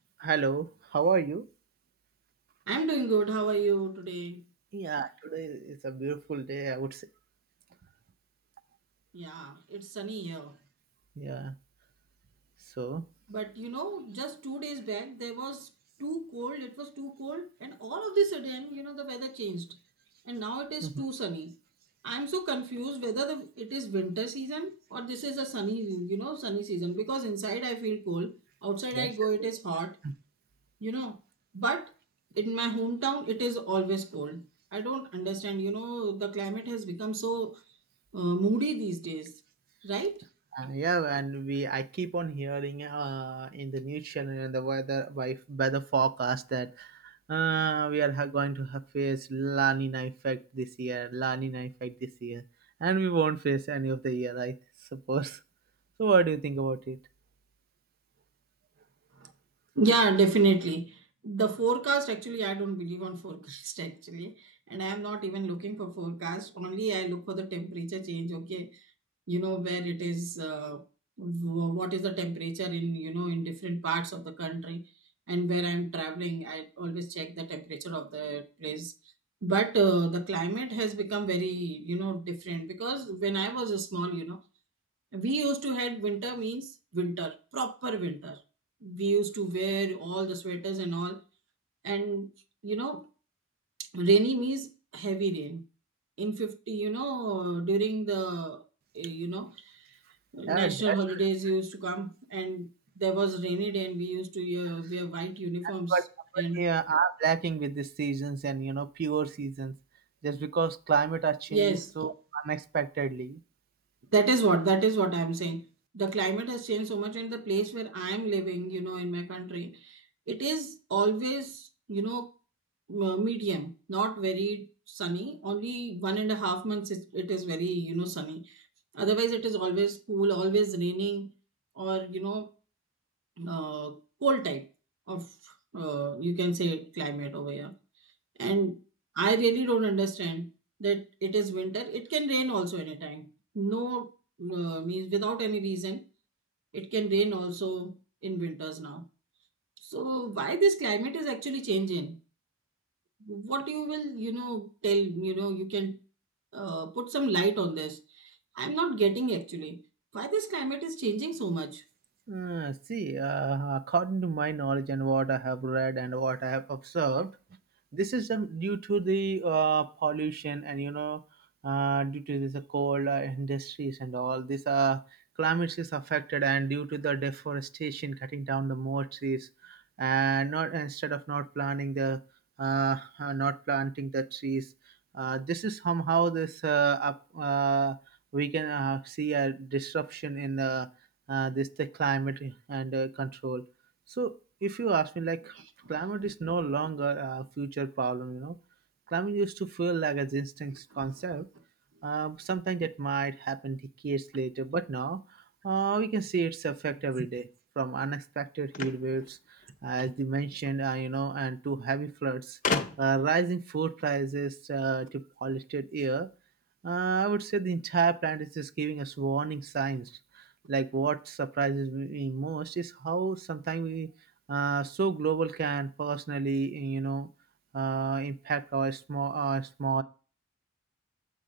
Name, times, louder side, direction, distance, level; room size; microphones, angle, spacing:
voice 1, 0.2-1.4 4.7-7.1 11.2-11.5 12.8-13.0 20.8-20.9 29.0-29.1 29.4-29.5 40.5-51.9 52.2-52.4 52.8-54.5 54.9-55.4 56.0-57.0 100.5-101.0 105.9-106.0 106.3-109.7 110.2-113.4 162.3-167.3 167.9-171.2 171.6-175.0 175.4-182.2 182.6-184.7 185.1-188.0 188.3-190.9 191.3-193.6 194.2-194.3 194.6-195.5 195.9-198.6 199.1-201.5 202.0-203.8 204.0-205.2 205.6-207.5 207.8-209.4 209.8-212.6 213.0-216.3 216.8-220.1 220.7-224.1 224.5-227.3 227.7-230.0, right 5 dB, 50° right, 0.4 m, -30 dB
voice 2, 2.7-4.4 9.1-10.5 13.3-15.7 16.0-19.7 20.3-21.5 22.0-28.3 28.6-30.0 30.8-31.2 31.5-31.9 32.3-34.4 34.7-37.6 38.1-39.3 39.8-40.2 59.8-60.9 61.2-64.3 64.7-68.7 69.3-70.8 71.2-74.8 75.3-78.9 79.4-84.4 85.1-88.4 88.8-91.2 91.8-92.3 92.6-93.0 93.9-95.6 96.2-98.6 98.9-99.5 100.3-102.7 103.0-105.9 106.4-106.6 111.5-111.9 114.1-115.6 115.9-120.0 120.3-122.3 122.9-128.4 128.9-131.3 131.8-132.5 133.4-134.7 135.1-135.3 135.7-137.7 138.4-138.8 139.2-140.5 140.8-143.3 143.5-144.1 144.4-146.0 146.7-147.9 148.2-149.0 149.8-152.2 153.3-156.0 156.5-158.3 158.6-159.8 160.1-161.8, right 4 dB, 85° right, 0.7 m, -30 dB
sound 1, 208.7-210.1 211.2-211.3 211.6-211.7 212.6-213.3, left 4 dB, 40° left, 0.7 m, -32 dB
7.4 x 3.8 x 5.1 m
head